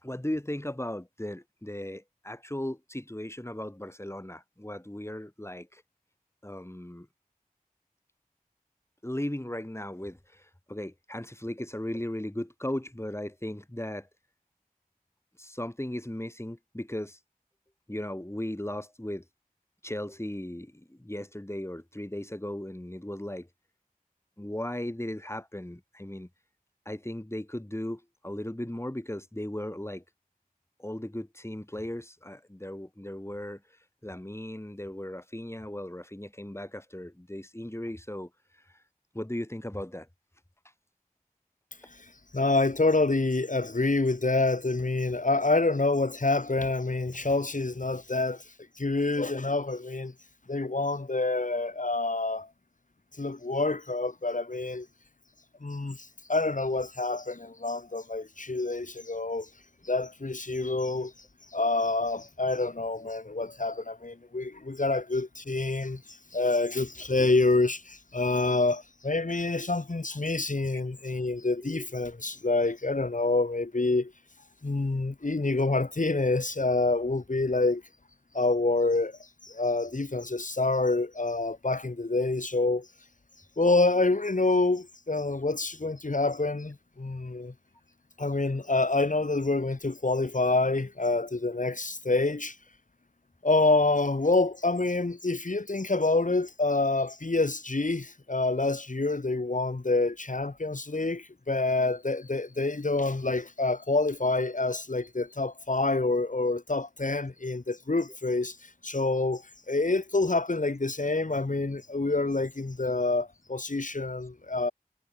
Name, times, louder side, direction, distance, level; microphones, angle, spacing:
voice 1, 0.0-5.8 6.4-7.1 9.0-14.1 15.4-17.2 17.9-19.2 19.8-23.5 24.4-26.3 26.9-30.0 30.8-33.6 34.0-38.3 39.1-40.1 71.6-71.9, left 1 dB, 15° left, 2.7 m, -37 dB
voice 2, 42.3-48.4 48.8-50.1 50.5-52.5 53.2-54.9 55.6-59.5 59.8-61.1 61.5-74.1 74.6-77.8 78.3-82.9 83.6-87.5 88.2-92.6 93.4-114.7, left 3 dB, 60° left, 1.5 m, -27 dB
wide cardioid pair, 40°, 15 cm